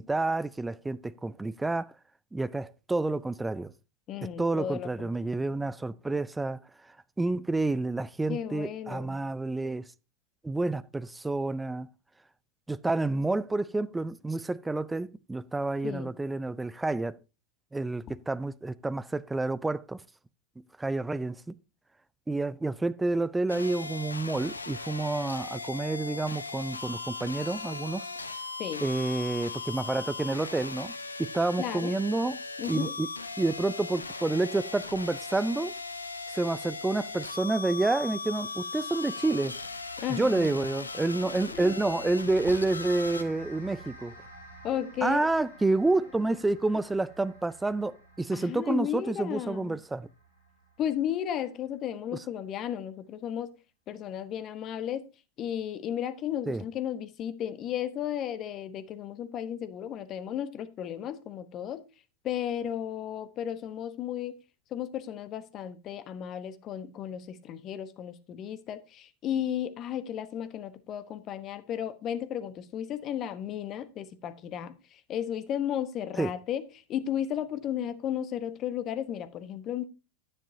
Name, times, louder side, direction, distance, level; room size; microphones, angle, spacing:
voice 1, 0.0-1.9 2.3-3.7 4.2-6.6 7.2-9.9 10.4-11.9 12.7-17.2 17.7-20.0 20.8-21.5 22.3-28.1 28.8-32.4 32.7-33.1 33.4-35.7 36.3-39.6 40.1-44.1 45.0-50.1 56.5-56.6 76.2-76.3, right 2 dB, 10° right, 0.5 m, -29 dB
voice 2, 4.1-5.1 8.3-9.2 15.8-16.1 28.6-28.8 31.6-31.9 32.6-32.9 40.0-40.5 41.5-41.7 44.6-45.3 48.3-49.8 50.8-53.5 53.9-55.1 55.4-61.8 62.2-64.3 64.7-79.8, left 10 dB, 30° left, 1.0 m, -34 dB
noisy feedbacks, 23.5-43.2, left 3 dB, 80° left, 0.9 m, -38 dB
sound 1, 41.3-51.9, right 2 dB, 90° right, 4.9 m, -51 dB
10.0 x 9.9 x 2.7 m
figure-of-eight pair, 90°, 0 cm